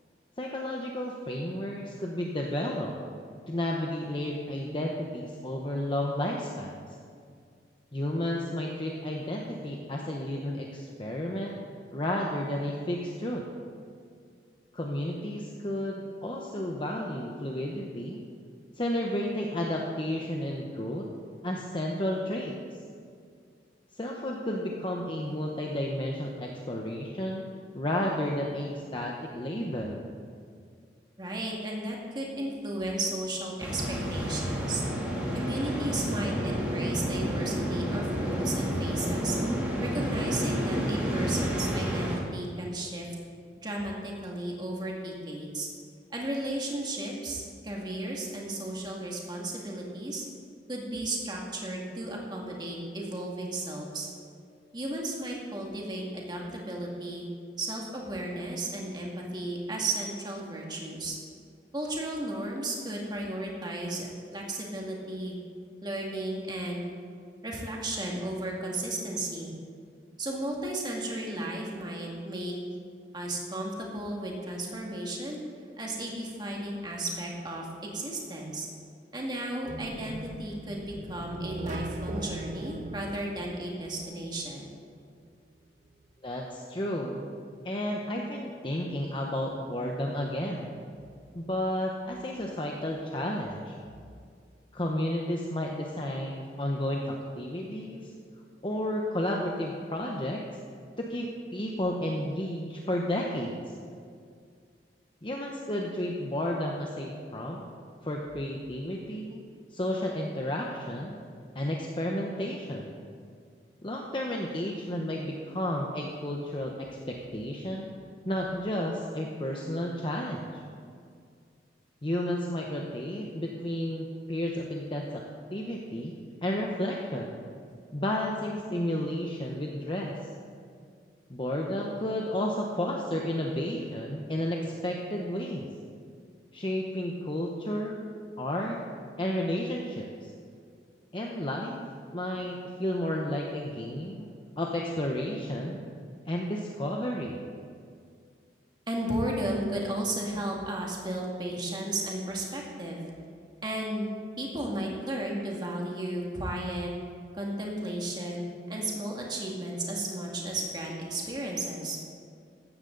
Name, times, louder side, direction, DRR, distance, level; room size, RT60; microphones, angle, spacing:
voice 1, 0.4-2.9 3.5-6.8 7.9-11.6 11.9-13.4 14.7-18.2 18.8-21.1 21.4-22.5 24.0-27.5 27.7-30.0 86.2-87.3 87.6-90.7 91.3-93.7 94.7-98.1 98.6-100.4 101.0-103.6 105.2-107.6 108.0-109.4 109.7-111.2 111.5-112.9 113.8-117.9 118.3-120.6 122.0-125.2 125.5-126.2 126.4-127.4 127.9-130.1 131.3-135.7 136.5-138.1 138.4-138.8 139.2-140.3 141.1-141.8 142.1-144.3 144.6-145.8 146.3-147.4, left 1 dB, 30° left, -1 dB, 1.0 m, -32 dB
voice 2, 31.2-34.8 35.3-39.4 39.8-43.1 43.6-45.7 46.1-50.3 50.7-54.1 54.7-57.3 57.6-61.2 61.7-65.4 65.8-66.8 67.4-69.5 70.2-72.6 73.1-75.4 75.8-78.7 79.1-84.7 148.9-153.1 153.6-156.9 157.3-162.0, right 1 dB, 25° right, -2 dB, 2.2 m, -34 dB
sound 1, 33.6-42.2, equal, 10° right, 2.8 m, -30 dB
sound 2, 79.7-84.6, right 1 dB, 45° right, 0.7 m, -40 dB
15.5 x 13.5 x 4.0 m, 2.2 s
head